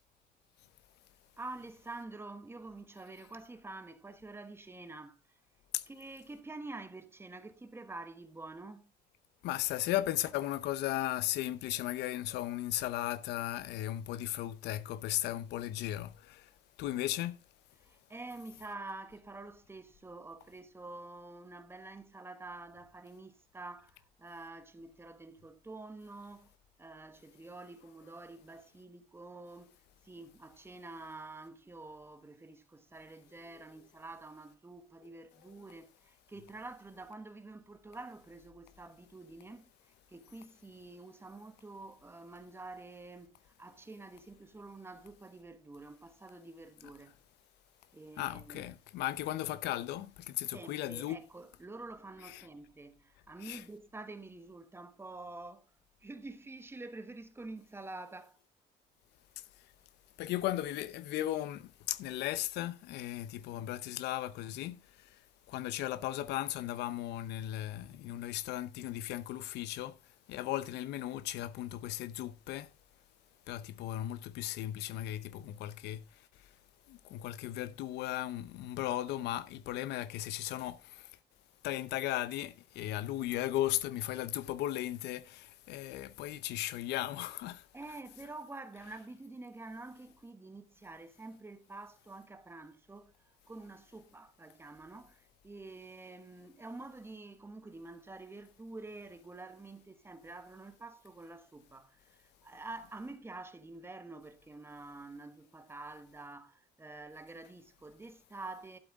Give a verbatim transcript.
Ah, Alessandro, io comincio ad avere quasi fame, quasi ora di cena. Che, che piani hai per cena? Che ti prepari di buono? Ma stasera pensavo a una cosa semplice, magari, non so, un'insalata e un po' di frutta, ecco, per stare un po' leggero. Tu invece? Eh, mi sa che farò lo stesso. Ho preso una bella insalata da fare mista, eh, ci metterò dentro tonno, eh, cetrioli, pomodori, basilico. Sì, a cena anch'io preferisco stare leggera, un'insalata, una zuppa di verdure, che tra l'altro da quando vivo in Portogallo ho preso questa abitudine che qui si usa molto eh, mangiare a cena, ad esempio, solo una zuppa di verdure, un passato di verdure. Ah, Ehm, ok. Ma anche quando fa caldo? Perché nel senso qui la Sempre, zuppa... ecco, loro lo fanno sempre. A me d'estate mi risulta un po' più difficile, preferisco un'insalata. Perché io quando vive- vivevo nell'est, eh, tipo a Bratislava, così, quando c'era la pausa pranzo andavamo nel- in un ristorantino di fianco all'ufficio e a volte nel menù c'era appunto queste zuppe, però tipo erano molto più semplici, magari tipo con qualche, con qualche verdura, un, un brodo, ma il problema era che se ci sono trenta gradi e a luglio e agosto e mi fai la zuppa bollente, eh, poi ci sciogliamo. Eh, però guarda, è un'abitudine che hanno anche qui di iniziare sempre il pasto anche a pranzo con una suppa, la chiamano. E, mm, è un modo di, comunque di mangiare verdure regolarmente, sempre aprono il pasto con la suppa. A, a me piace d'inverno perché è una, una zuppa calda, eh, la gradisco. D'estate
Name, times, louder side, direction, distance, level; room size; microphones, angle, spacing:
voice 1, 1.4-5.4 5.9-8.9 17.8-26.5 26.8-29.8 30.0-47.2 47.9-48.7 50.5-55.7 56.0-58.4 87.7-108.8, right 2 dB, 15° right, 1.2 m, -48 dB
voice 2, 9.4-16.5 16.8-17.4 48.2-51.2 52.2-52.4 53.4-53.6 60.2-64.8 65.5-69.9 70.3-72.7 73.5-76.0 76.9-81.1 81.6-87.6, left 14 dB, 80° left, 0.7 m, -36 dB
12.0 x 7.8 x 3.5 m
cardioid pair, 110°, 17 cm